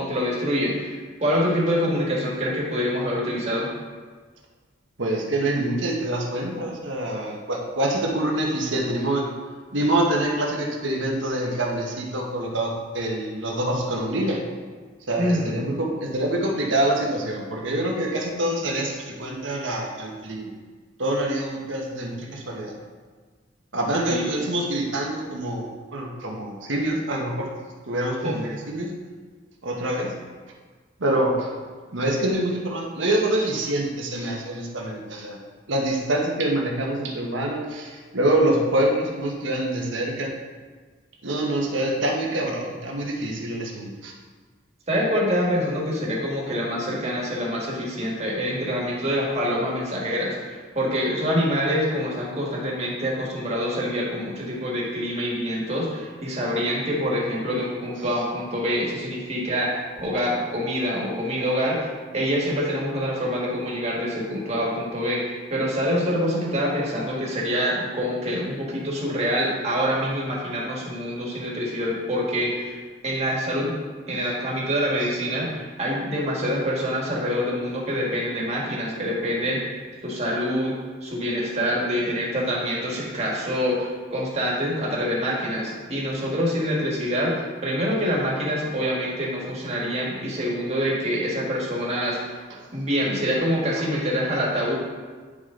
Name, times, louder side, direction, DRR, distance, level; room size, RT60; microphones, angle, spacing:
voice 1, 0.0-3.7 15.2-15.5 24.1-24.2 28.2-28.3 44.9-72.8 73.0-73.7 74.1-79.6 80.0-80.7 81.0-92.4 92.7-94.8, equal, 35° right, -4 dB, 1.8 m, -26 dB
voice 2, 5.0-9.3 9.7-14.4 15.1-20.5 21.0-22.7 23.7-25.7 25.9-27.5 27.9-28.9 29.6-30.1 31.0-31.5 31.9-35.4 35.7-40.3 41.2-44.1 75.4-75.5, right 1 dB, 85° right, -1 dB, 1.4 m, -25 dB
9.9 x 5.1 x 3.8 m, 1.5 s
head